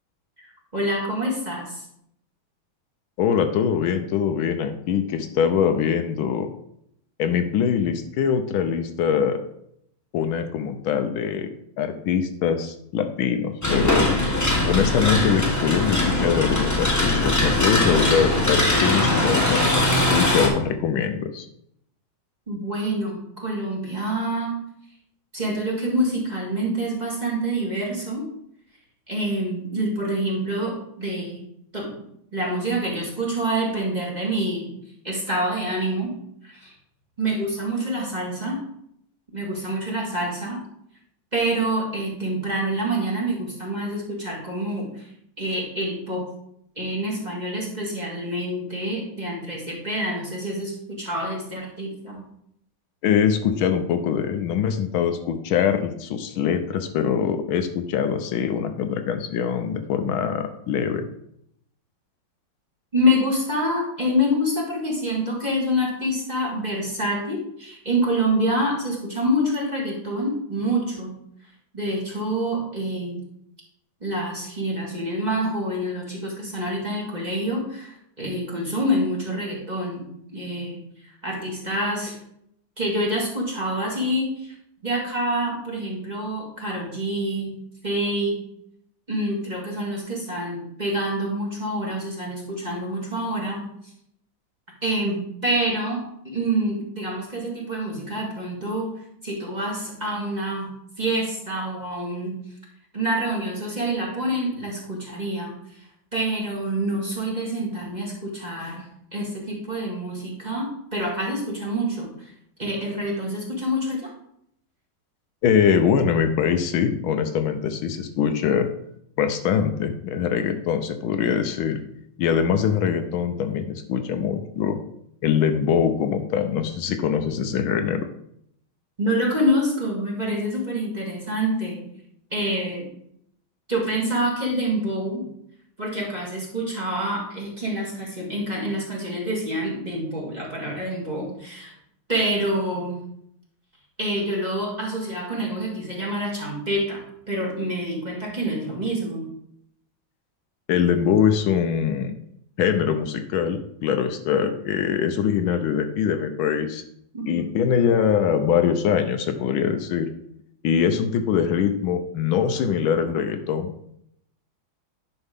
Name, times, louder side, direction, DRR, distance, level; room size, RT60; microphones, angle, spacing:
voice 1, 0.4-1.9 22.5-24.5 25.3-28.3 29.1-31.4 31.7-31.9 32.3-34.7 35.0-36.1 36.4-36.7 37.2-38.6 39.3-40.6 41.3-45.1 45.4-46.2 46.8-52.2 62.9-71.1 71.7-73.2 74.0-80.8 81.2-82.2 82.8-84.5 84.8-87.6 87.8-88.4 89.1-93.6 94.8-98.9 99.2-100.7 101.0-102.3 102.9-105.9 106.1-112.3 112.6-114.1 129.0-131.8 132.3-132.9 133.7-135.3 135.8-141.7 142.1-143.1 144.0-149.3 157.1-157.5, right 1 dB, 20° right, -3 dB, 1.9 m, -26 dB
voice 2, 3.2-6.5 7.2-9.4 10.1-11.5 11.8-14.1 14.6-21.5 53.0-61.0 115.4-118.7 119.2-121.8 122.2-124.8 125.2-128.0 150.7-152.1 152.6-156.8 157.3-160.1 160.6-163.7, left 8 dB, 80° left, 7 dB, 1.5 m, -23 dB
sound 1, 13.6-20.5, left 1 dB, 10° left, 1.0 m, -21 dB
9.7 x 5.8 x 3.6 m, 0.74 s
omnidirectional pair, 2.2 m